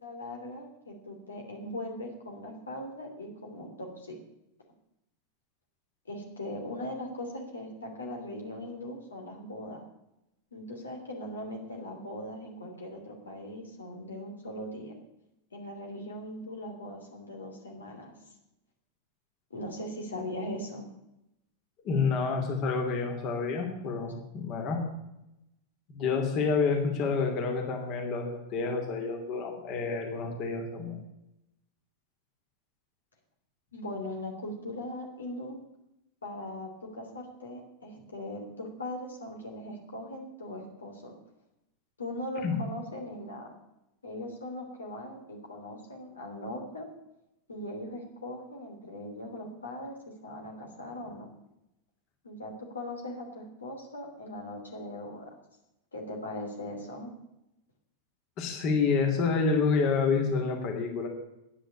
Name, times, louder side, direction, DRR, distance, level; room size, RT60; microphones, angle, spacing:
voice 1, 0.0-4.2 6.0-9.8 10.5-14.9 15.5-18.1 19.5-20.9 33.7-35.6 36.2-41.1 42.0-43.5 44.0-46.9 47.5-51.3 52.2-55.3 55.9-57.1, left 1 dB, 70° left, 1 dB, 3.0 m, -40 dB
voice 2, 21.8-24.8 25.9-31.0 42.4-42.5 58.4-61.1, left 4 dB, 40° left, 2 dB, 2.8 m, -28 dB
10.0 x 10.0 x 8.4 m, 0.87 s
figure-of-eight pair, 90°, 0 cm